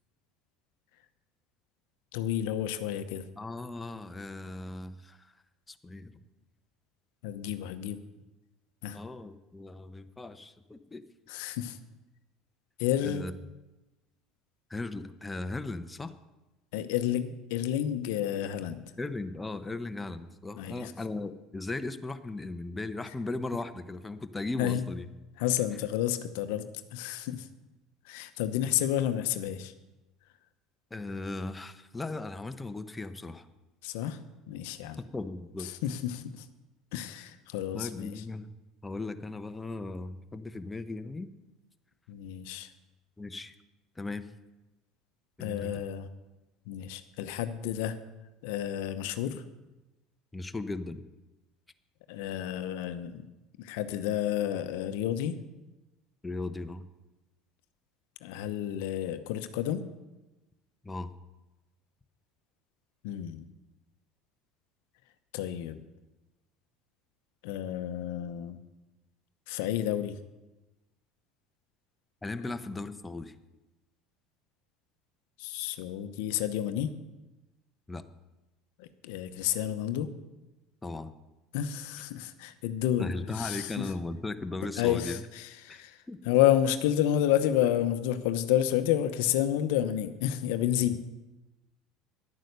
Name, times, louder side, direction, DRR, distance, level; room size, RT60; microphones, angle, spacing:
voice 1, 2.1-3.3 7.2-8.0 8.8-9.0 11.3-11.8 12.8-13.3 16.7-18.9 20.6-20.9 24.6-24.9 25.4-26.6 26.9-27.5 28.0-29.7 33.8-34.2 34.5-35.0 35.6-36.5 36.9-38.2 42.1-42.7 45.4-46.1 46.7-48.0 48.4-49.4 52.1-53.2 53.6-55.4 58.2-59.8 63.0-63.5 65.3-65.8 67.4-68.6 69.5-70.2 72.4-72.5 75.4-76.9 78.8-80.1 81.5-83.9 84.8-91.0, left 11 dB, 75° left, 11 dB, 0.8 m, -30 dB
voice 2, 3.4-5.3 5.7-6.2 8.9-11.0 13.0-13.3 14.7-16.1 19.0-25.1 30.9-33.5 35.0-35.7 37.7-38.5 38.8-41.3 43.2-43.5 44.0-44.3 45.4-45.8 50.3-51.0 56.2-56.8 60.8-61.1 72.2-73.3 77.9-78.0 80.8-81.1 83.0-85.2 85.7-86.2 90.9-91.0, left 2 dB, 15° left, 9 dB, 0.9 m, -37 dB
11.0 x 9.2 x 6.7 m, 1.1 s
supercardioid pair, 90°, 0 cm